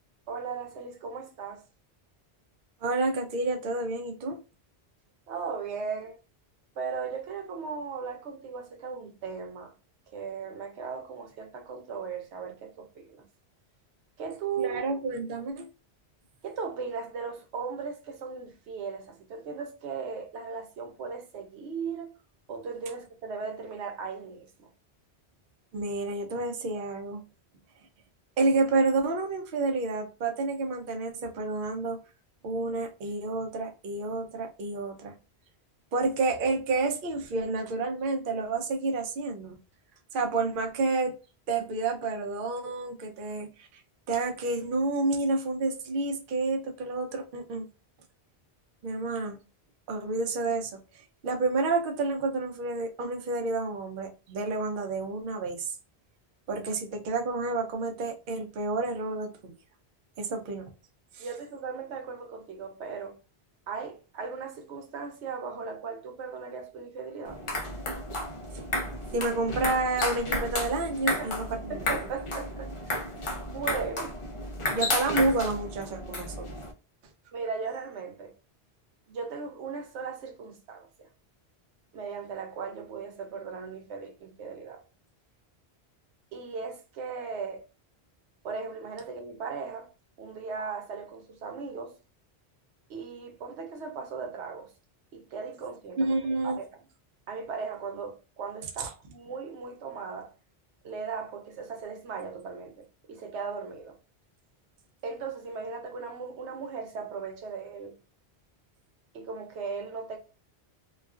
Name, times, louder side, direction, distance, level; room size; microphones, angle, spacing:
voice 1, 0.3-1.6 5.3-6.2 6.8-9.7 10.1-13.2 14.2-14.8 16.4-22.1 22.5-24.7 61.2-63.2 63.7-67.4 71.2-71.3 71.7-74.2 77.3-78.3 79.1-81.1 81.9-84.8 86.3-87.6 88.4-89.9 90.2-91.9 92.9-94.7 95.1-96.7 97.3-100.3 100.8-104.0 105.0-107.9 109.1-110.2, right 5 dB, 85° right, 0.9 m, -37 dB
voice 2, 2.8-4.4 14.6-15.7 25.7-27.2 28.4-32.0 32.4-35.1 35.9-39.6 40.1-41.2 41.5-43.8 44.1-47.7 48.8-49.4 49.9-50.8 51.2-55.7 56.5-59.5 60.2-60.7 61.1-61.3 69.1-71.9 74.7-76.5 96.0-96.6, right 3 dB, 60° right, 0.7 m, -29 dB
sound 1, 67.2-76.7, left 1 dB, 45° left, 0.4 m, -33 dB
2.3 x 2.3 x 2.3 m
omnidirectional pair, 1.1 m